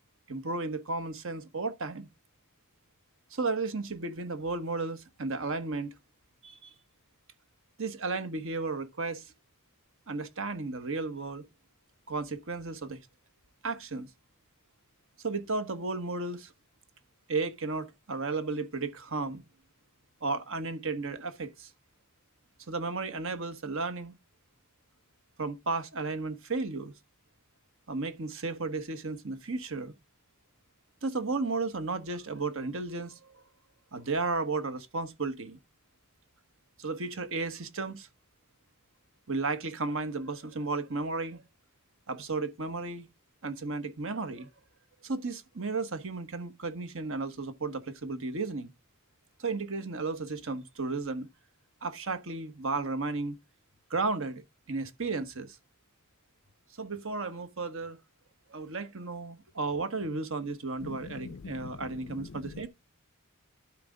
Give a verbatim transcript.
improving the common sense over time. So the relationship between the world models and the alignment, this aligned behavior requires understanding the real world consequences of the actions. So without the world models, A I cannot reliably predict harm or unintended effects. So the memory enables the learning from past alignment failures or making safer decisions in the future. Thus, the world models are not just about our intelligence, uh, they are about our responsibility. So the future A I systems will likely combine the bus- symbolic memory, episodic memory, and semantic memory. So this mirrors a human con- cognition and also support the flexibility reasoning. So integration allows the systems to reason abstractly while remaining grounded in experiences. So before I move further, I would like to know uh, what are your views on this? Do you want to add, add, uh, add any comments for this? Aid?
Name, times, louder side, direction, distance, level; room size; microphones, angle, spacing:
voice 1, 0.3-2.1 3.3-5.9 6.4-6.7 7.8-9.3 10.1-11.4 12.1-13.0 13.6-14.1 15.2-16.5 17.3-19.4 20.2-21.7 22.7-24.1 25.4-26.9 27.9-29.9 31.0-33.4 33.9-35.6 36.8-38.1 39.3-41.4 42.1-43.1 43.4-44.5 45.0-48.7 49.4-51.3 51.8-53.4 53.9-54.4 54.7-55.6 56.8-58.0 58.5-62.7, right 3 dB, 65° right, 1.3 m, -34 dB
voice 2, 60.8-61.7, left 5 dB, 60° left, 0.4 m, -43 dB
12.0 x 4.9 x 3.7 m
head